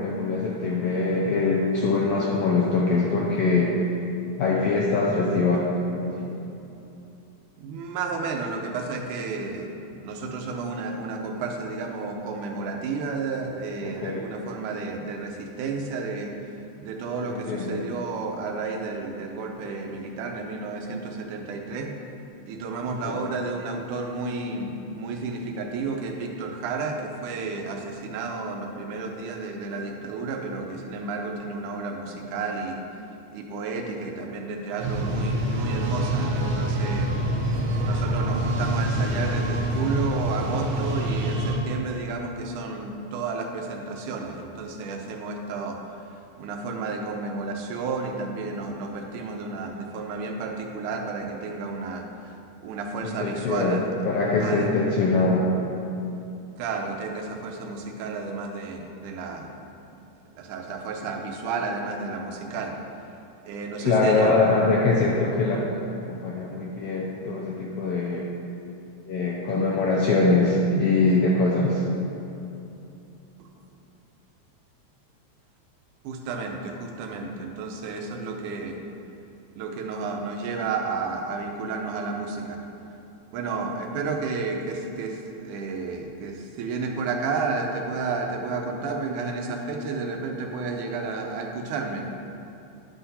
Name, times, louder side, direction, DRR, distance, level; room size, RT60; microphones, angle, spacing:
voice 1, 0.0-3.9 4.4-6.4 13.8-14.3 17.3-17.9 22.9-23.2 53.0-55.6 63.8-68.3 69.1-71.8, left 3 dB, 80° left, -3 dB, 1.3 m, -23 dB
voice 2, 7.6-16.3 16.8-21.9 22.5-32.8 33.3-37.1 37.8-45.8 46.4-52.1 52.6-53.8 54.4-54.7 56.6-59.5 60.4-62.7 63.5-64.4 76.0-78.8 79.6-82.6 83.3-85.2 85.4-92.0, right 4 dB, 85° right, 2 dB, 2.3 m, -31 dB
sound 1, 34.8-41.6, right 1 dB, 65° right, 1.3 m, -26 dB
10.5 x 5.8 x 4.1 m, 2.8 s
omnidirectional pair, 3.4 m